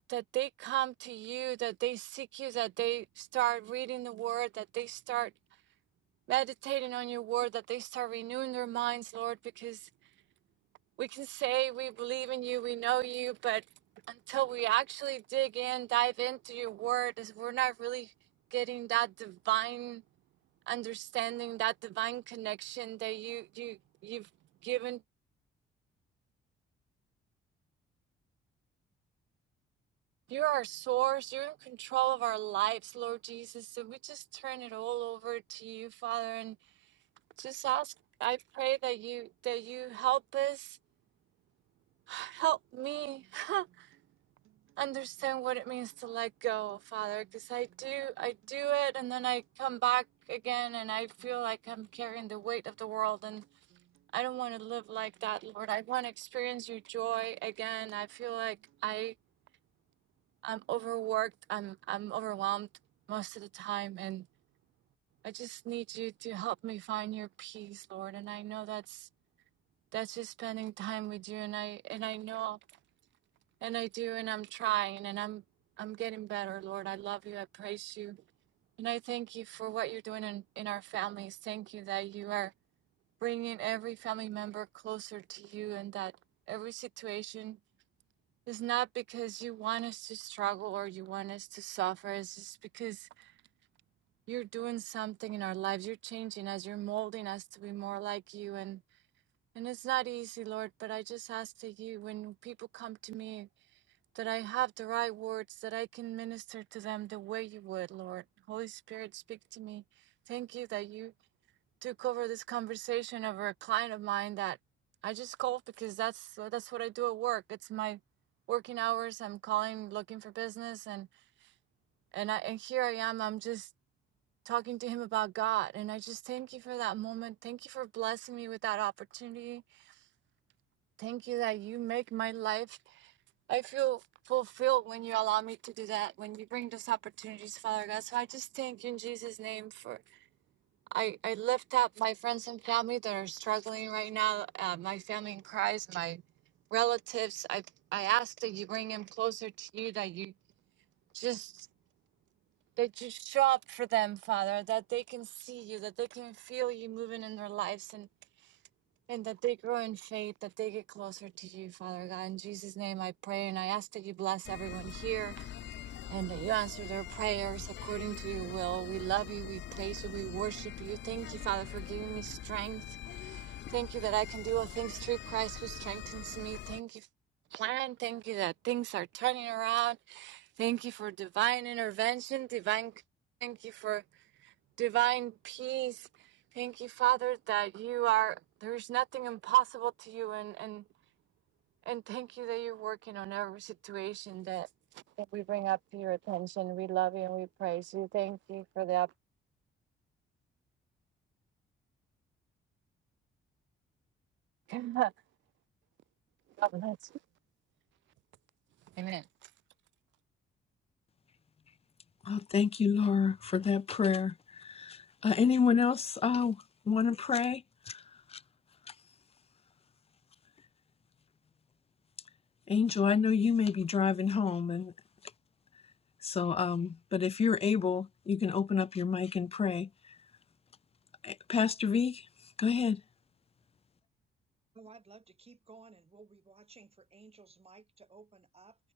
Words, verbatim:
that they come to you, that they seek you, that they start reading the word, that they start meditating on your word, that they start renewing their minds, Lord, because we can say we believe in you, we know you, but until we actually dig in, dive into your word, as we're not really getting that divine understanding, that divine connection that you you you've given. You're our source. You're in control of our lives, Lord Jesus. So we just turn it all over to you, Father, and just ask. I pray that you that you help us, help me understand what it means to let go, Father, because I do I do it, and then I come back again, and I feel like I'm carrying the weight of the world, and I don't want to live like that, Lord. I want to experience your joy again. I feel like I I'm overworked. I'm I'm overwhelmed most of the time, and I just need you to help me find your peace, Lord. And I know that's that's just spending time with you, and I and I know and I do, and I'm trying, and I'm I'm getting better, Lord. I love you. I praise you, and I thank you for what you're doing in, in our families. Thank you that you are bringing every family member closer to you, and that every situation is not because you want us to struggle or you want us to suffer. It's just because you're doing something in our lives. You're changing us. You're molding us to be more like you. And, and it's not easy, Lord, but I just ask that you, when people come to me, that I have the right words, that I can minister to them the way you would, Lord. Holy Spirit, speak to me. Thank you that you took over this conversation over a client of mine that I just called because that's that's what I do at work. It's my working hours. I'm calling, looking for business, and and I and here I am. I'm just talking to him about God, and I just thank you for that moment. Thank you for blessing me with that opportunity. Thank you that you make my life. I feel fulfilled when you allow me to do that. When you bring those opportunities, Father God. So I just thank you in Jesus' name for. I, I lift up my friends and family that are struggling right now, uh, my family in Christ, my relatives. I, I ask that you bring them closer to you, that you just that you show up for them, Father, that they can see you, that they can feel you moving in their lives, and, and that they grow in faith, that they get closer to you, Father God. In Jesus' name I pray, and I ask that you bless everyone here and that you answer their prayers according to your will. We love you, we praise you, we worship you. Thank you, Father, for giving me strength. Thank you that I can do all things through Christ who strengthens me. Thank you for the plan. Thank you that things are turning around. Thank you for divine intervention, divine. Thank you for divine peace. Thank you, Father, that you are, there's nothing impossible to you. And, and, and thank you that you're working on every situation that, that we bring up to your attention. We love you and we praise you. Thank you for the opportunity. God bless you. Amen. Oh, thank you, Laura, for that prayer. Uh, anyone else uh, want to pray? Angel, I know you may be driving home, and so, um, but if you're able, you can open up your mic and pray. Pastor V, go ahead. Oh, I'd love to keep going, and we'll be watching for Angel's mic to open up.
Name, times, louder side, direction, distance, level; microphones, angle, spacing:
voice 1, 0.1-5.3 6.3-9.9 11.0-13.6 14.1-18.1 18.5-20.0 20.7-24.3 24.6-25.0 30.3-36.6 37.4-37.9 38.2-40.8 42.1-43.9 44.8-53.4 54.1-58.6 58.8-59.1 60.4-62.7 63.1-64.3 65.2-69.1 69.9-72.6 73.6-75.4 75.8-78.2 78.8-82.5 83.2-86.1 86.5-87.6 88.5-93.3 94.3-98.8 99.6-103.5 104.2-109.8 110.3-111.1 111.8-114.6 115.0-118.0 118.5-121.1 122.1-123.7 124.5-129.9 131.0-133.1 133.5-140.0 140.9-146.2 146.7-147.7 147.9-150.3 151.1-151.7 152.8-158.1 159.1-165.5 166.1-177.1 177.5-182.9 183.4-184.0 184.4-184.5 184.8-186.1 186.5-190.8 191.9-194.7 194.9-199.1 204.7-205.1 206.6-207.2 209.0-209.2, right 16 dB, 70° right, 0.4 m, -35 dB
Acoustic guitar, 42.9-58.9, right 14 dB, 85° right, 8.0 m, -69 dB
Edinburgh Bagpipe Busker, 164.4-176.8, left 12 dB, 65° left, 1.0 m, -44 dB
voice 2, 212.2-216.6 216.9-218.0 218.3-218.4 222.7-224.9 226.2-229.9 231.2-232.3 232.6-233.0, left 6 dB, 30° left, 0.7 m, -29 dB
voice 3, 234.7-238.9, right 4 dB, 30° right, 7.1 m, -56 dB
cardioid pair, 90°, 20 cm